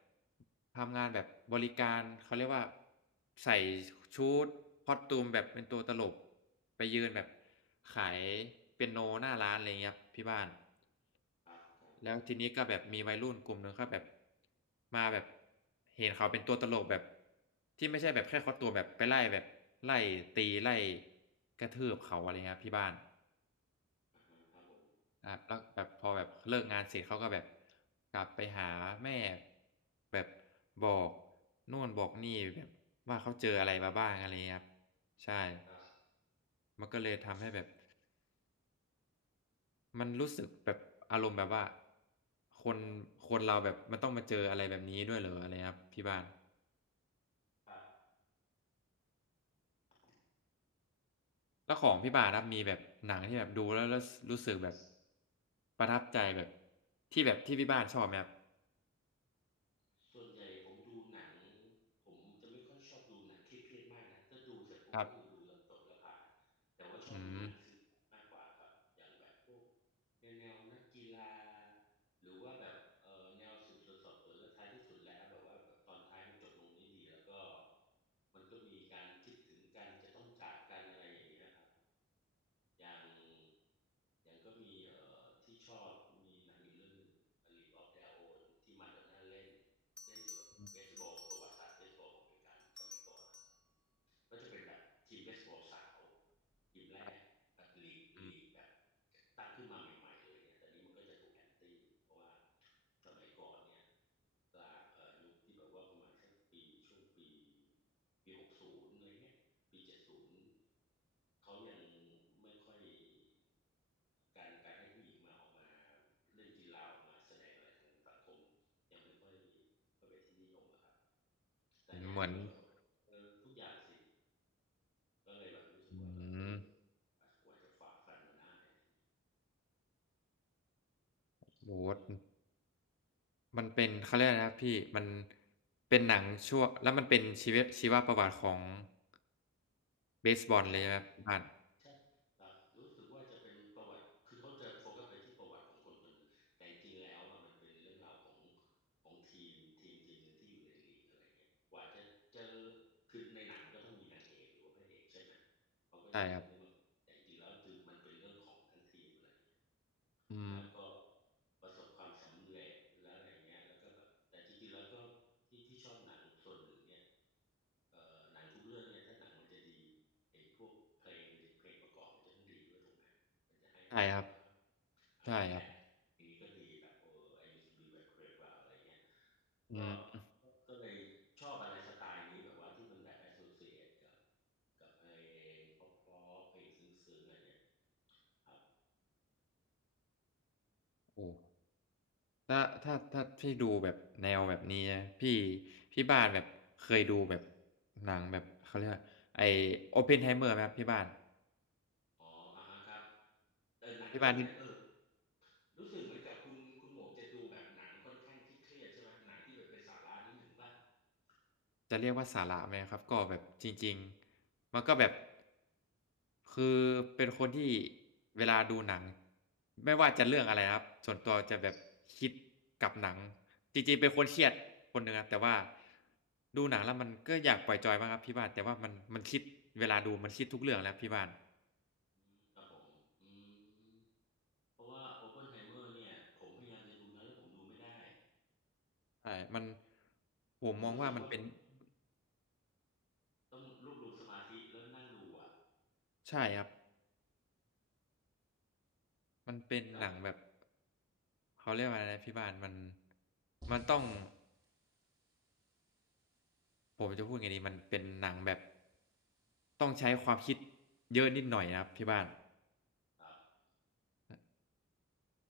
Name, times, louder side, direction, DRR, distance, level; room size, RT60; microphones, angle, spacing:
voice 1, 0.7-2.7 3.4-4.5 4.9-6.2 6.8-7.3 7.9-8.5 8.8-10.5 12.0-14.1 14.9-15.3 16.0-17.1 17.8-19.5 19.8-21.0 21.6-23.0 25.2-27.5 28.1-29.4 30.1-30.3 30.8-31.1 31.7-32.7 33.1-34.6 35.3-35.6 36.8-37.6 39.9-40.8 41.1-41.7 42.6-46.3 51.7-54.7 55.8-56.5 57.1-58.3 64.9-65.1 67.1-67.5 90.6-90.7 98.2-98.3 121.9-122.5 125.9-126.6 131.6-132.2 133.5-135.2 135.9-138.9 140.2-141.5 156.1-156.4 160.3-160.6 173.9-174.2 175.3-175.6 179.7-180.0 191.2-191.4 192.5-196.5 196.8-197.4 198.0-199.0 199.3-201.1 204.2-204.5 211.9-214.1 214.7-215.2 216.5-217.9 218.3-219.1 219.8-221.7 222.2-222.3 222.8-223.3 223.7-224.5 224.9-225.7 226.5-229.4 229.8-231.3 239.2-239.7 240.6-241.5 246.3-246.7 249.5-250.3 251.6-252.9 253.7-254.3 257.0-258.6 259.8-260.6 261.1-262.3, left 6 dB, 65° left, 11 dB, 0.5 m, -35 dB
voice 2, 11.5-12.0 24.1-24.9 35.7-35.9 37.1-37.2 47.7-47.9 50.0-50.1 54.7-54.8 60.0-61.7 62.1-66.5 66.8-67.8 68.1-68.7 69.0-69.6 70.2-71.8 72.2-77.7 78.3-81.7 82.8-83.5 84.2-87.1 87.4-89.6 90.1-90.4 90.7-93.4 94.1-96.1 96.7-97.2 97.6-98.7 99.1-102.8 103.0-103.8 104.5-107.7 108.3-109.3 109.7-110.5 111.4-113.3 114.3-116.0 116.3-118.5 118.9-119.6 120.0-120.9 121.9-122.6 123.1-124.0 125.3-126.7 127.2-128.8 131.9-132.0 140.6-140.9 141.8-141.9 142.4-148.7 149.0-151.5 151.7-152.8 153.1-155.4 155.9-156.7 157.1-159.4 160.5-161.0 161.6-164.1 164.3-165.1 165.5-167.0 167.9-169.9 170.3-173.1 173.5-174.4 175.0-175.8 176.2-179.3 179.7-180.1 180.4-184.1 184.8-187.6 188.1-188.2 188.5-188.6 202.2-203.2 203.8-204.7 205.4-210.8 232.2-234.0 234.8-238.2 240.7-241.4 241.7-241.8 243.5-245.5 249.9-250.1 263.2-263.5, left 1 dB, 35° left, -4 dB, 5.3 m, -58 dB
Bell, 90.0-91.9 92.6-93.7 96.4-96.6, left 3 dB, 5° left, 0.9 m, -55 dB
sound 1, 253.6-262.3, equal, 20° right, 5.4 m, -61 dB
26.0 x 19.5 x 2.3 m, 0.89 s
head